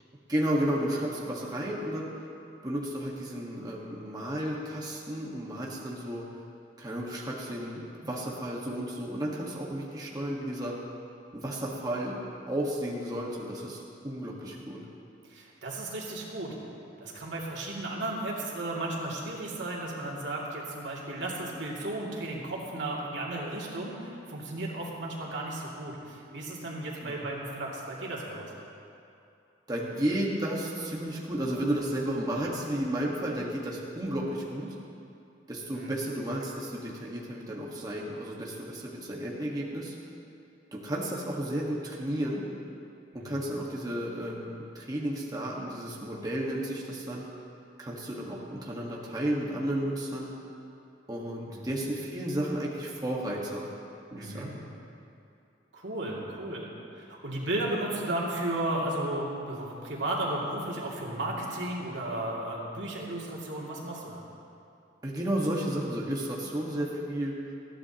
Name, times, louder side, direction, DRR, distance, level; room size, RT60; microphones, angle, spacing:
voice 1, 0.3-2.1 2.6-6.2 6.8-10.7 11.3-12.2 12.5-14.8 27.0-27.3 29.7-34.7 35.5-39.9 40.7-42.4 43.1-47.2 47.8-50.3 51.1-53.7 54.1-54.6 65.0-67.3, right 1 dB, 20° right, -4 dB, 1.5 m, -32 dB
voice 2, 15.3-16.6 17.0-28.5 35.7-36.0 43.1-43.4 51.5-51.6 54.2-54.5 55.7-64.3, right 1 dB, 80° right, -4 dB, 2.6 m, -34 dB
20.0 x 14.5 x 2.9 m, 2.6 s
head